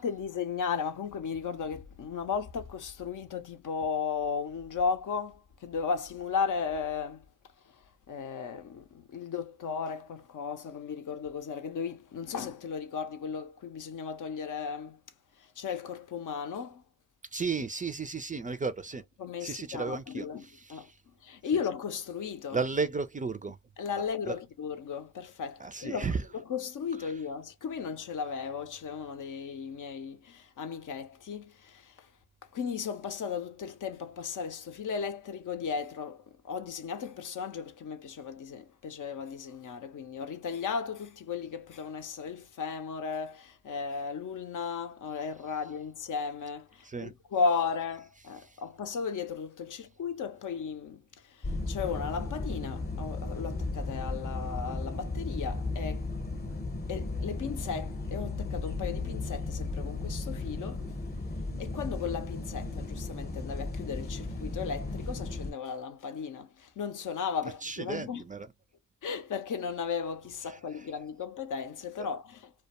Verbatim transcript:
disegnare, ma comunque mi ricordo che una volta ho costruito tipo un gioco che doveva simulare eh, il dottore, qualcosa, non mi ricordo cos'era, che dovevi, non so se te lo ricordi, quello a cui bisognava togliere, c'era il corpo umano, Sì, sì, sì, sì, sì, mi ricordo, sì. come Sì, si sì, ce l'avevo chiama anch'io. quello? Ah. E Sì, io l'ho sì. costruito. L'allegro chirurgo. L'allegro La- chirurgo, perfetto. Ah, Io sì. l'ho l'ho costruito io, siccome io non ce l'avevo, ce l'avevano dei miei amichetti, quindi sono passata tutto il tempo a passare sto filo elettrico dietro. Ho disegnato il personaggio perché a me piaceva, dise- piaceva disegnare, quindi ho ritagliato tutti quelli che potevano essere il femore, eh, l'ulna eh, e il radio insieme, il Sì. cuore. Eh, ho passato dietro tutto il circuito e poi c'avevo una lampadina, ho- l'ho attaccata alla, alla batteria e, e le pinzette, e ho attaccato un paio di pinzette sempre con questo filo e quando con la pinzetta giustamente andavi a chiudere il circuito elettrico si accendeva la lampadina. Non suonava perché non Accidenti, avevo, ma era... perché non avevo chissà quali grandi competenze, però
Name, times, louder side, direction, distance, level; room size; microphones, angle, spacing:
voice 1, 0.0-7.3 8.1-15.0 15.4-16.8 19.2-20.9 21.2-22.6 23.8-32.1 32.5-56.1 56.9-61.0 61.6-68.2 69.0-72.5, left 6 dB, 60° left, 0.6 m, -35 dB
voice 2, 17.3-19.0 19.4-21.0 22.5-23.6 24.2-24.4 25.6-26.3 27.0-27.1 46.8-47.1 48.4-48.6 67.4-68.5 70.5-70.9, right 4 dB, 25° right, 0.4 m, -34 dB
sound 1, 51.4-65.5, left 3 dB, 30° left, 0.8 m, -35 dB
2.2 x 2.2 x 2.8 m
supercardioid pair, 45°, 34 cm